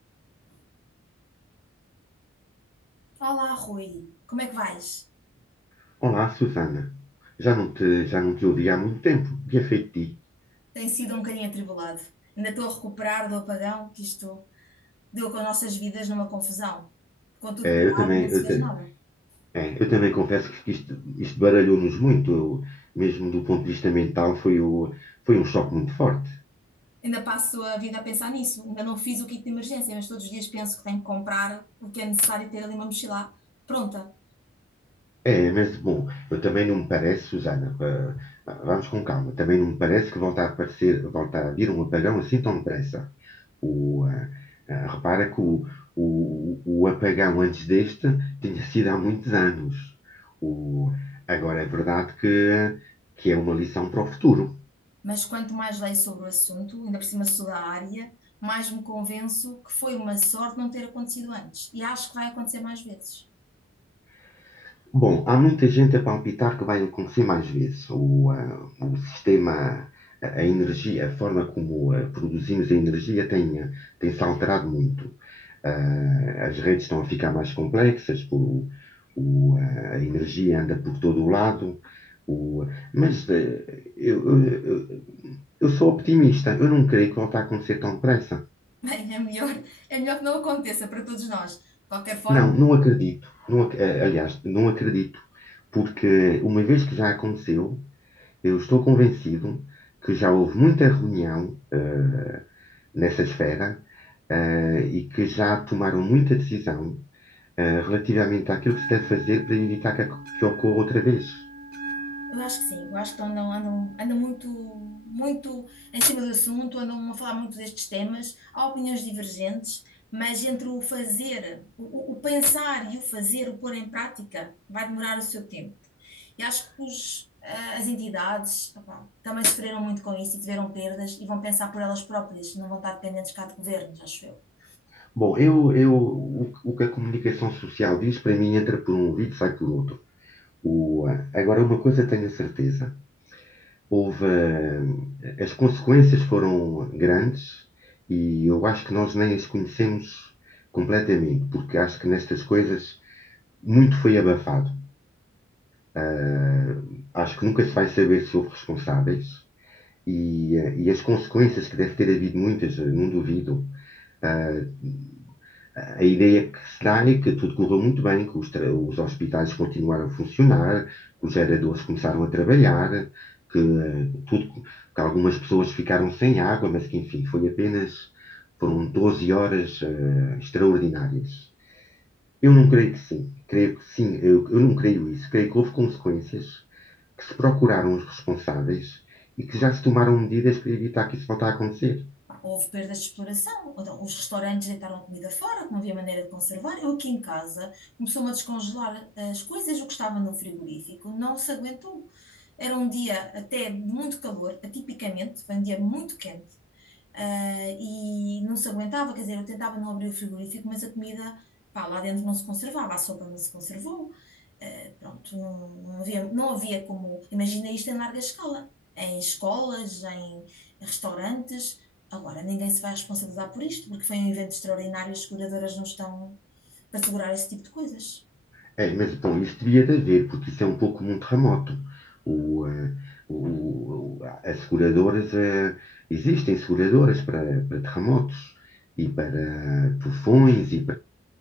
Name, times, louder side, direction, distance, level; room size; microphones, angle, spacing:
voice 1, 3.2-5.0 10.7-12.1 12.4-14.4 15.1-16.9 17.4-18.9 27.0-33.3 33.7-34.1 55.0-58.2 58.4-63.2 88.8-91.6 91.9-92.5 112.3-125.8 126.0-134.4 192.4-206.5 206.8-211.4 211.7-218.7 219.0-221.7 222.1-226.4 226.9-228.2, left 2 dB, 50° left, 2.0 m, -30 dB
voice 2, 6.0-7.0 7.4-10.1 17.6-18.8 19.5-26.4 35.2-52.9 53.2-54.6 64.5-88.4 92.3-97.9 98.2-111.4 134.9-140.0 140.3-143.0 143.3-153.3 153.6-154.9 155.9-159.4 159.7-165.1 165.4-181.9 182.4-192.1 228.5-240.9, left 1 dB, 10° left, 0.5 m, -22 dB
Bell, 108.6-116.6, right 3 dB, 45° right, 1.0 m, -38 dB
4.2 x 2.8 x 4.0 m
head